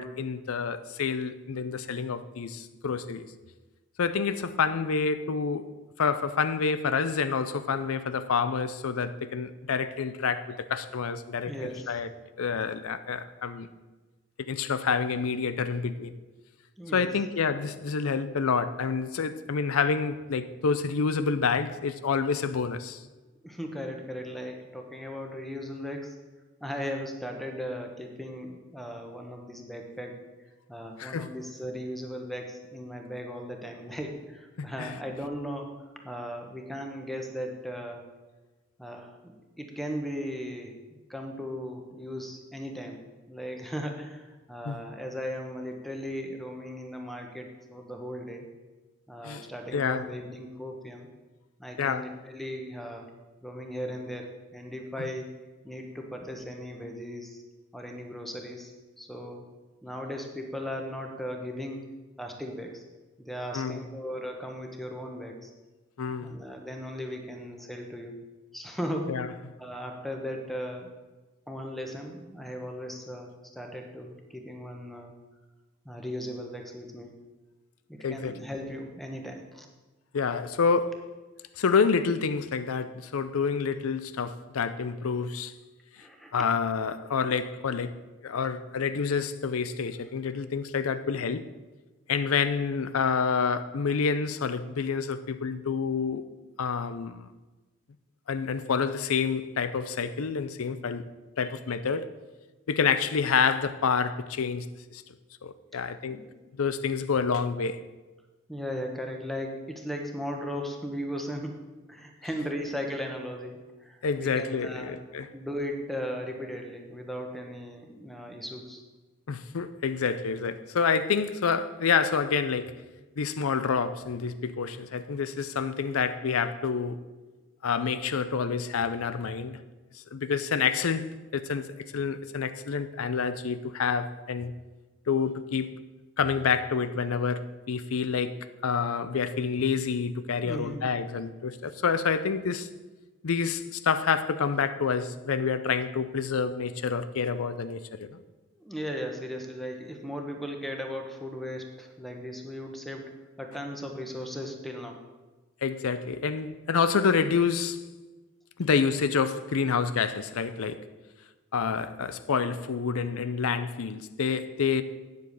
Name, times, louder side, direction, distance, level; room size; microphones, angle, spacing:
voice 1, 0.0-3.3 4.0-5.7 6.0-12.1 12.4-13.7 14.4-16.1 16.9-23.0 31.0-31.3 34.6-35.0 44.7-44.8 49.2-49.4 49.7-50.1 51.8-52.1 63.5-63.8 66.0-66.3 69.1-69.3 78.0-78.3 80.1-81.0 81.6-85.5 86.3-91.5 92.1-96.3 96.6-97.3 98.3-101.1 101.4-102.1 102.7-105.0 105.4-106.3 106.6-107.8 114.0-115.3 119.3-122.8 123.2-127.0 127.6-129.6 129.9-134.5 135.1-135.8 136.2-142.7 143.2-148.2 155.6-157.9 158.6-160.9 161.5-164.8, left 5 dB, 80° left, 0.5 m, -28 dB
voice 2, 11.4-12.0 16.8-17.3 23.4-26.2 26.6-30.2 30.7-38.1 38.8-43.0 43.3-48.5 49.1-51.1 51.6-53.1 53.4-57.4 57.7-59.4 59.8-61.9 62.2-62.8 63.2-65.5 66.0-68.2 68.5-70.9 71.5-75.1 75.8-77.1 77.9-79.7 86.0-86.3 89.8-90.4 106.1-106.4 108.5-111.6 111.9-115.0 115.3-118.8 140.4-140.8 148.6-155.0, equal, ahead, 1.1 m, -37 dB
9.3 x 7.9 x 6.7 m
head